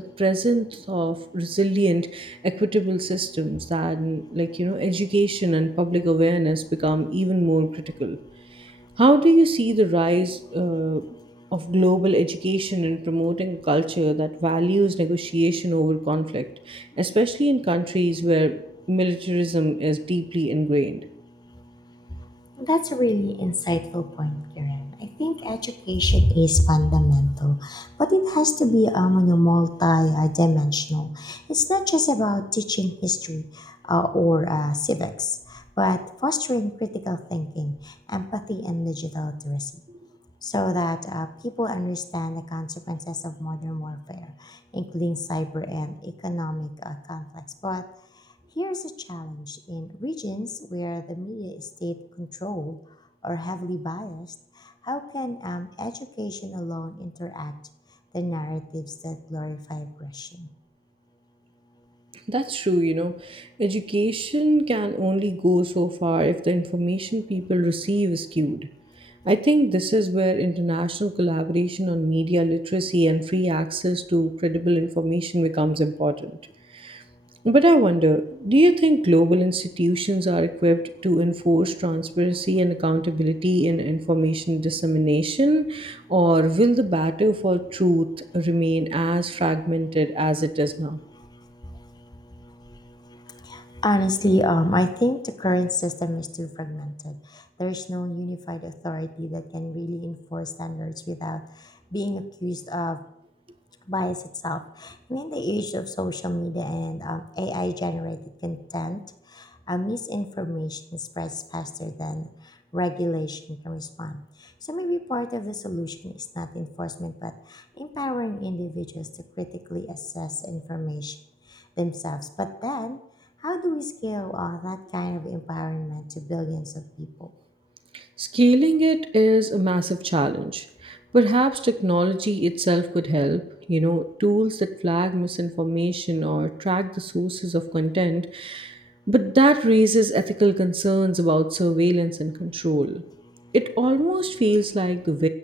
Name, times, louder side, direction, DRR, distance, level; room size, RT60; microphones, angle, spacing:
voice 1, 0.0-8.2 8.6-8.7 9.0-11.0 11.5-18.6 18.9-21.0 62.3-68.6 69.2-76.3 76.7-77.0 77.4-88.1 88.3-91.0 127.9-133.4 133.7-138.8 139.1-143.0 143.5-145.3, right 1 dB, 30° right, 11 dB, 0.9 m, -22 dB
voice 2, 22.6-33.4 33.9-35.3 35.8-37.7 38.1-39.6 40.4-44.3 44.7-45.9 46.2-47.2 47.6-47.8 48.6-48.8 49.1-52.7 53.2-54.3 54.9-55.9 56.2-57.5 58.1-59.9 60.2-60.5 93.5-97.1 97.6-101.4 101.9-103.0 103.9-104.2 104.4-104.6 105.1-108.2 108.4-109.0 109.7-110.8 111.2-112.2 112.7-113.4 113.6-114.1 114.7-117.3 117.8-119.1 119.4-119.5 119.7-121.1 121.8-123.0 123.4-127.1, left 1 dB, 25° left, 10 dB, 1.3 m, -26 dB
16.0 x 8.6 x 9.5 m, 0.76 s
head